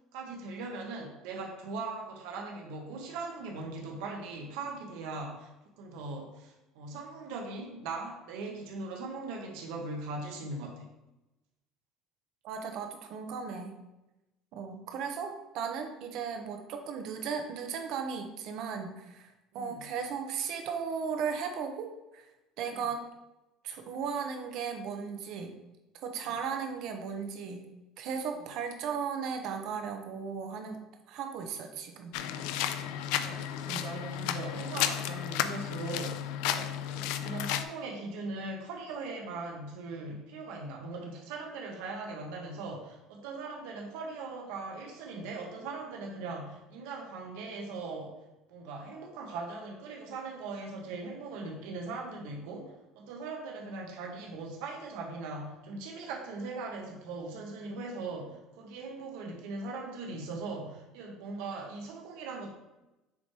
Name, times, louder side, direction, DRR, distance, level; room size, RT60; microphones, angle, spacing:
voice 1, 0.1-5.5 5.8-10.9 19.5-19.8 33.2-48.2 48.5-62.5, right 3 dB, 85° right, 0 dB, 1.1 m, -40 dB
voice 2, 12.4-13.8 14.5-22.3 22.6-23.0 23.6-25.6 26.0-27.7 28.0-30.8 31.1-32.1 33.7-33.8, right 6 dB, 60° right, 5 dB, 0.9 m, -36 dB
sound 1, 32.1-37.6, left 10 dB, 80° left, 0.4 m, -33 dB
7.1 x 3.2 x 4.7 m, 0.98 s
cardioid pair, 155°, 0 cm